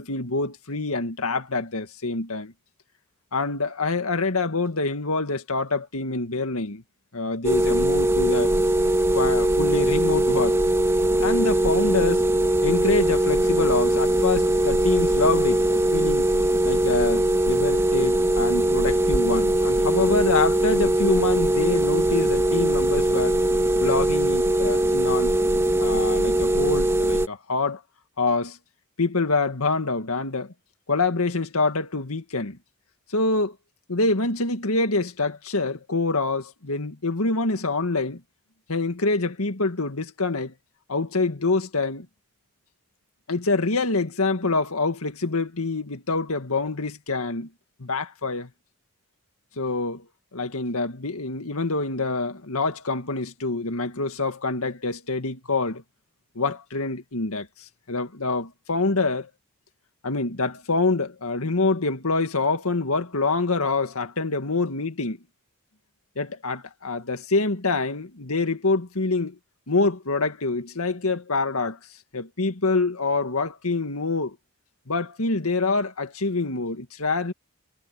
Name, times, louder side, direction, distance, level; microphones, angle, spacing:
voice 1, 0.0-2.5 3.3-6.8 7.1-8.6 9.1-10.6 11.2-12.3 12.6-16.3 16.6-23.4 23.8-25.3 25.8-27.8 28.2-28.6 29.0-30.5 30.9-32.6 33.1-33.6 33.9-38.2 38.7-40.5 40.9-42.1 43.3-47.5 47.8-48.5 49.6-50.0 50.3-55.8 56.4-57.5 57.9-59.3 60.0-65.2 66.2-69.4 69.7-71.8 72.1-74.4 74.9-77.3, left 3 dB, 85° left, 1.9 m, -26 dB
sound 1, 7.4-27.3, right 1 dB, 10° right, 2.9 m, -21 dB
head